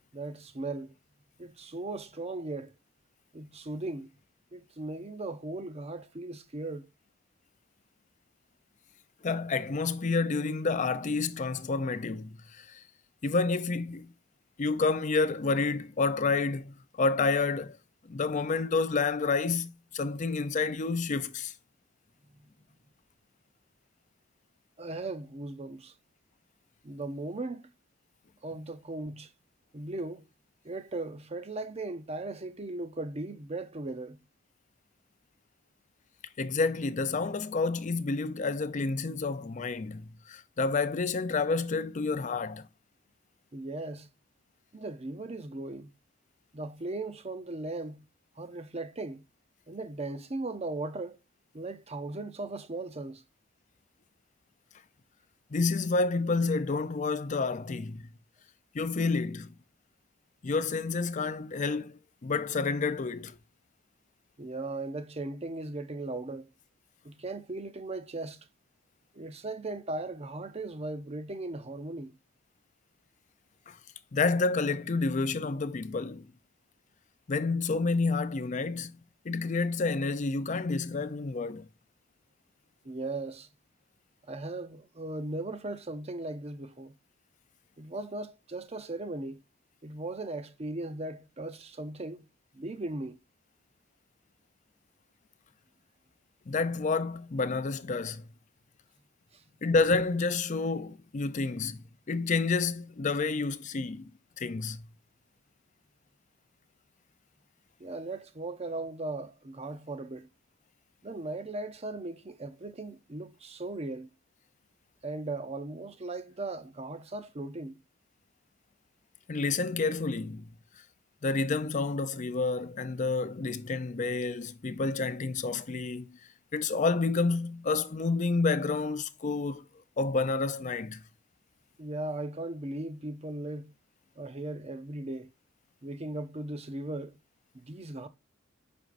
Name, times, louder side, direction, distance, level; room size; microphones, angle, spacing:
voice 1, 0.1-0.9 1.4-2.7 3.3-4.1 4.5-6.9 24.8-25.9 26.8-27.7 28.4-29.3 29.7-30.2 30.6-34.2 43.5-44.1 44.7-45.9 46.5-48.0 48.4-49.2 49.7-51.2 51.5-53.2 64.4-66.5 67.0-68.4 69.1-72.1 82.8-83.5 84.3-86.9 87.8-89.4 89.8-92.3 92.5-93.2 107.8-110.3 111.0-114.1 115.0-117.8 131.8-133.7 134.2-135.3 135.8-137.1 137.5-138.1, right 2 dB, 30° right, 0.7 m, -37 dB
voice 2, 9.2-12.8 13.2-14.1 14.6-17.8 18.0-21.5 36.4-42.7 55.5-58.0 58.7-59.5 60.4-63.4 73.7-73.8 74.1-76.3 77.3-79.0 79.2-81.7 96.5-98.3 99.6-104.1 104.4-104.8 119.3-120.5 121.2-126.2 126.5-129.6 130.0-131.0, left 4 dB, 40° left, 0.5 m, -29 dB
7.8 x 5.3 x 2.5 m
head